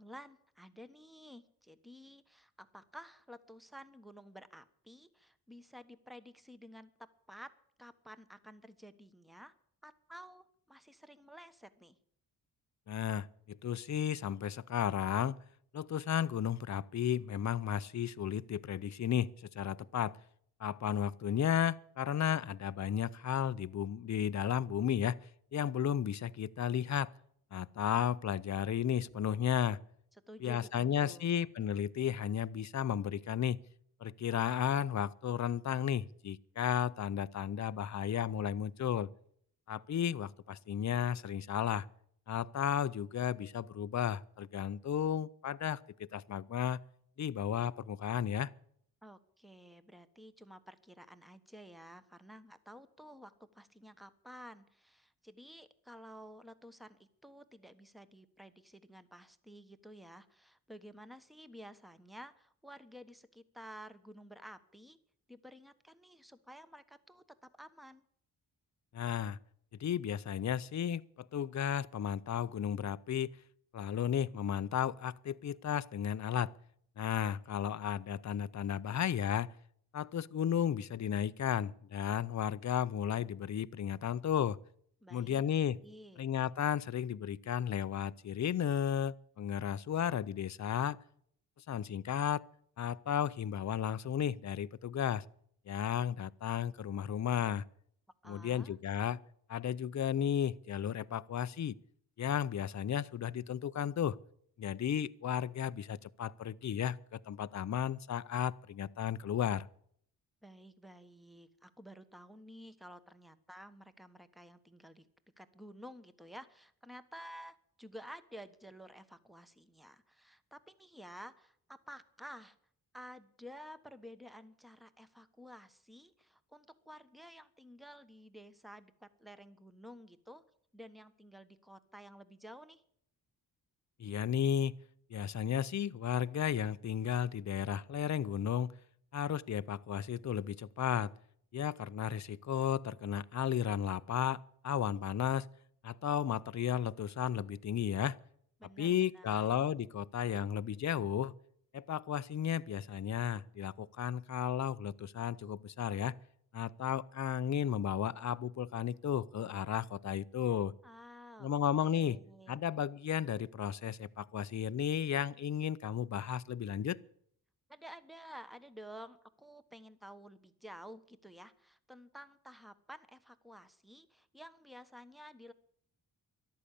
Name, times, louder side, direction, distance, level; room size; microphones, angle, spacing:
voice 1, 0.0-7.5 7.8-9.5 9.8-12.0 30.3-31.5 49.0-65.0 65.3-68.0 85.0-85.4 85.8-86.2 98.2-98.8 110.4-115.1 115.4-122.6 122.9-130.4 130.7-132.8 148.6-149.5 160.8-162.6 167.7-175.5, equal, ahead, 1.2 m, -53 dB
voice 2, 12.9-15.4 15.7-20.2 20.6-25.2 25.5-27.1 27.5-29.8 30.4-33.6 34.0-39.1 39.7-41.9 42.3-46.8 47.2-48.5 68.9-69.4 69.8-73.4 73.7-76.5 77.0-79.5 79.9-84.6 85.1-85.8 86.2-91.0 91.7-92.4 92.8-95.2 95.7-97.6 98.3-99.2 99.5-101.7 102.2-104.2 104.6-109.7 134.0-134.7 135.1-138.7 139.1-141.1 141.5-145.5 145.8-148.2 148.8-151.3 151.7-156.2 156.5-160.7 161.4-162.2 162.5-167.0, left 9 dB, 45° left, 0.6 m, -34 dB
14.0 x 11.5 x 8.4 m
cardioid pair, 85°, 40 cm